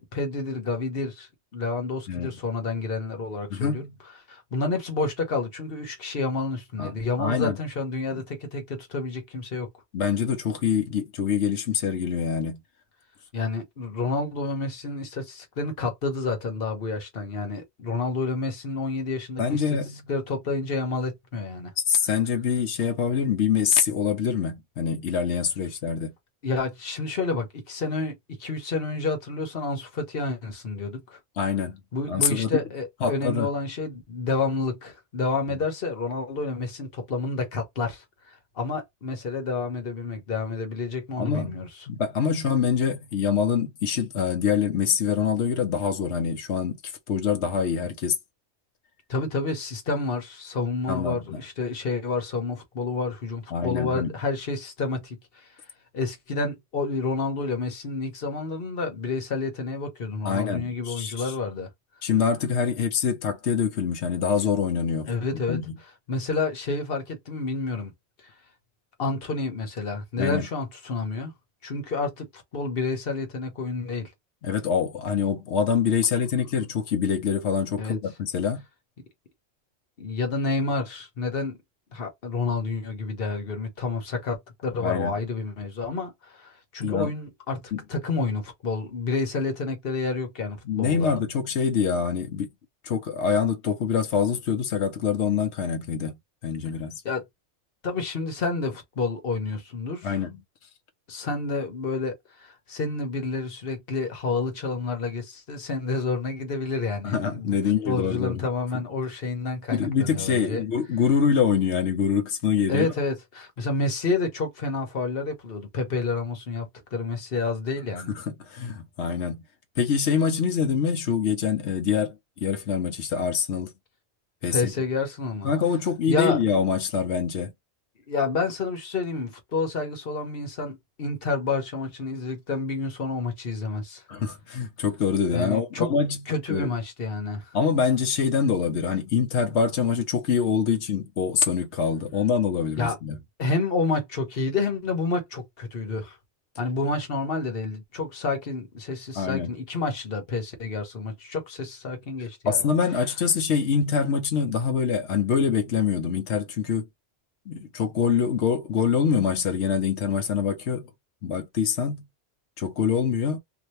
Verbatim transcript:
Pedri'dir, Gavi'dir, Lewandowski'dir, Evet. sonradan girenler olarak Hı hı. söylüyorum. Bunların hepsi boşta kaldı. Çünkü üç kişi Yamal'ın A- üstündeydi. Yamal'ı zaten Aynen. şu an dünyada teke tekle tutabilecek kimse yok. Bence de çok iyi çok iyi gelişim sergiliyor yani. Yani Ronaldo ve Messi'nin istatistiklerini katladı zaten daha bu yaştan. Yani Ronaldo ile Messi'nin on yedi yaşındaki Bence istatistikleri toplayınca Yamal etmiyor yani. sence bir şey yapabilir mi? Bir Messi olabilir mi? Hani ilerleyen süreçlerde. Ya şimdi şöyle bak, iki sene iki üç sene önce hatırlıyorsan Ansu Fati'ye aynısını diyorduk. Aynen. Bu, bu işte Ancelotti e, önemli patladı. olan şey devamlılık. Devam ederse Ronaldo ile Messi'nin toplamını da katlar. Ama mesele devam edebilmek. Devam edebilecek mi onu Ama bilmiyoruz. ben- ama şu an bence Yamal'ın işi e, diğer Messi ve Ronaldo'ya göre daha zor. Hani şu anki futbolcular daha iyi. Herkes Tabii tabii, sistem var, savunma var, standartta. işte şey var, savunma futbolu var, hücum futbolu Aynen. var. Hani Her şey sistematik. Eskiden o Ronaldo ile Messi'nin ilk zamanlarında bireysel yeteneğe bakıyordum. Ronaldinho aynen. gibi oyuncular vardı. Şimdi artık her hepsi taktiğe dökülmüş. Hani daha zor oynanıyor Evet futbol evet. bence. Mesela şeyi fark ettim mi bilmiyorum. Anthony mesela neden Aynen. şu an tutunamıyor? Çünkü artık futbol bireysel yetenek oyunu değil. Evet o hani o, o adam bireysel yetenekleri çok iyi. Bilekleri falan çok kıvrak Evet. mesela. Ya da Neymar neden ha- Ronaldinho gibi değer görmüyor? Tamam, sakatlıkları var, o Aynen. ayrı bir mevzu ama çünkü Ya oyun artık takım oyunu futbol. Bireysel yeteneklere yer yok yani Neymar futbolda. da çok şeydi ya hani bir, çok ayağında topu biraz fazla tutuyordu. Sakatlıkları da ondan kaynaklıydı bence biraz. Ya tabii şimdi sen de futbol oynuyorsundur. Aynen. Sen de böyle seninle birileri sürekli havalı çalımlarla geçse senin de zoruna gidebilir yani. Dediğin gibi doğru Futbolcuların doğru. tamamen o şeyinden Bir, bir tık kaynaklanıyor şey bence. gu- gururuyla oynuyor yani gurur kısmına geliyor. Evet evet. Mesela Messi'ye de çok fena fauller yapılıyordu. Pepe ile Ramos'un yaptıkları Messi'ye az değil yani. Aynen. Peki şey maçını izledin mi? Şu geçen e, diğer yarı final maçı işte Arsenal P S G. P S G Arsenal mı? Kanka o çok iyi değil Ya ya o maçlar bence. ya ben sana bir şey söyleyeyim mi? Futbol saygısı olan bir insan Inter Barça maçını izledikten bir gün sonra o maçı izlemez. Çok doğru dedi. Yani Yani o, o çok maç kötü bir e, maçtı yani. ama bence şeyden de olabilir. Hani Inter Barça maçı çok iyi olduğu için o sönük kaldı. Ondan da olabilir Ya mesela. hem o maç çok iyiydi hem de bu maç çok kötüydü. Hani bu maç normal de değildi. Çok sakin, sessiz sakin. Aynen. İki maçtı da P S G Arsenal maçı. Çok sessiz sakin geçti yani. Aslında ben açıkçası şey Inter maçını daha böyle hani böyle beklemiyordum. Inter çünkü çok gollü gol, gollü olmuyor maçları. Genelde Inter maçlarına bakıyor. Baktıysan çok gol olmuyor.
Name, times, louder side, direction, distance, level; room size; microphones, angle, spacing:
voice 1, 0.1-3.8 4.3-9.7 13.3-19.8 20.1-21.7 26.4-31.2 31.9-38.0 38.6-41.7 49.1-55.4 55.9-61.7 65.1-65.6 66.1-67.9 69.0-71.3 71.6-74.1 77.8-78.0 80.0-81.6 81.9-87.6 87.9-91.1 97.0-97.2 97.8-100.2 101.1-110.6 112.7-118.1 124.5-125.5 126.1-126.4 128.1-134.0 135.3-135.9 136.3-137.5 142.8-143.0 143.4-146.2 146.6-152.6, left 3 dB, 55° left, 1.2 m, -29 dB
voice 2, 3.5-3.9 6.8-7.6 8.1-8.2 9.9-12.6 19.4-20.0 21.9-26.1 31.4-31.8 32.1-32.6 33.0-33.5 41.2-41.5 41.9-46.8 47.1-48.2 50.9-51.4 53.5-54.1 60.2-61.3 62.0-65.7 70.2-70.4 74.4-78.6 84.8-85.1 86.8-87.1 87.7-87.8 90.6-92.5 92.8-96.2 96.4-97.0 100.0-100.3 107.0-108.4 109.7-112.9 118.1-119.4 119.8-123.7 124.4-124.7 125.4-127.5 134.1-136.2 136.5-136.7 137.5-143.2 149.1-149.5 152.5-156.9 157.5-160.8 161.2-162.0 162.6-163.4, left 7 dB, 75° left, 1.0 m, -25 dB
2.7 x 2.7 x 3.1 m
omnidirectional pair, 1.2 m